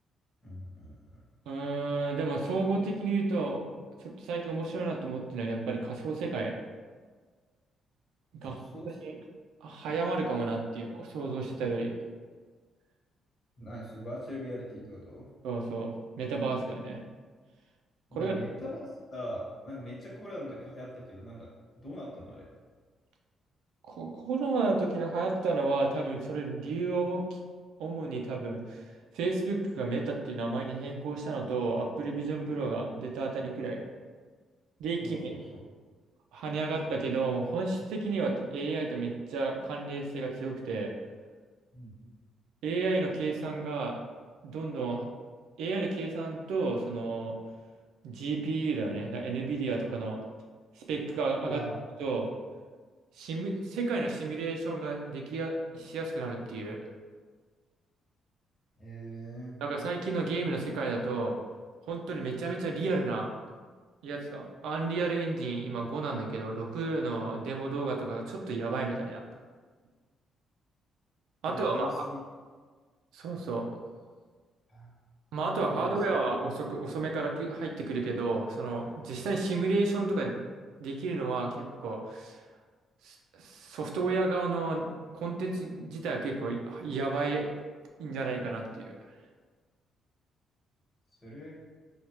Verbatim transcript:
うーん、でも総合的に言うと、ちょっと最近面白いなと思ってるのは、やっぱり仮想世界が今年早まるかもなっていう想像してたより、何それバーチャルリアリティってこと？そうそう、メタバースだよね。これが、メタバース、あ、なんかめっちゃコロナの時流行ったけど、なんかどうなったのあれ？ココロナの時に流行ったのは、多分それ理由を主に多分、Facebook がメタっていう名前に変更したのと、Apple Vision Pro が出たあたりくらいで一気にそうそ跳ね上がったけど、本質的には エーアイ とめっちゃ関連性が強くて、う。うん。エーアイ の計算がどんどん、エーアイ の計算とその ジーピーユー だよね、なんか NVIDIA とかのスペックが上がっていくと、シミ世界のシミュレーションができやしやすくなるっていう。へえ。なんか最近のゲームの世界だと、本当にめちゃめちゃリアルなやつが、アンリアルエンジン今ごなんだけど、ろくのデモ動画とかがちょっとやばいみたいな。あとはまあ、えー、すごい。そうそう。まああとはハードウェアは遅く、遅めから入ってくるけど、その実際シミュレーションとかできるのは結構、ソフトウェア側のコンテンツ自体は結構やばいんじゃないかなっていう。それ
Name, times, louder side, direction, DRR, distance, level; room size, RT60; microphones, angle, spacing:
voice 1, 0.4-1.2 8.4-9.0 13.6-15.3 18.1-21.5 21.8-22.5 35.0-35.5 41.7-41.9 51.5-51.8 58.8-59.6 71.4-72.2 74.7-75.0 75.7-76.0 91.2-91.5, equal, 35° left, -5 dB, 1.1 m, -41 dB
voice 2, 1.5-3.7 4.0-6.6 8.4-8.6 9.0-9.2 9.6-12.0 15.4-15.9 16.2-17.0 18.1-18.4 23.9-27.4 27.8-28.8 29.1-33.8 34.8-35.3 36.3-40.9 42.6-43.9 44.4-45.1 45.6-47.3 48.0-50.2 50.8-51.6 52.0-52.3 53.1-56.8 59.6-61.3 61.9-63.3 64.0-69.2 71.4-71.9 73.1-73.7 75.3-80.4 80.8-82.4 83.0-84.9 85.1-87.5 88.0-89.0, right 3 dB, 85° right, 1 dB, 0.4 m, -32 dB
3.1 x 2.3 x 2.9 m, 1.5 s
cardioid pair, 90°, 0 cm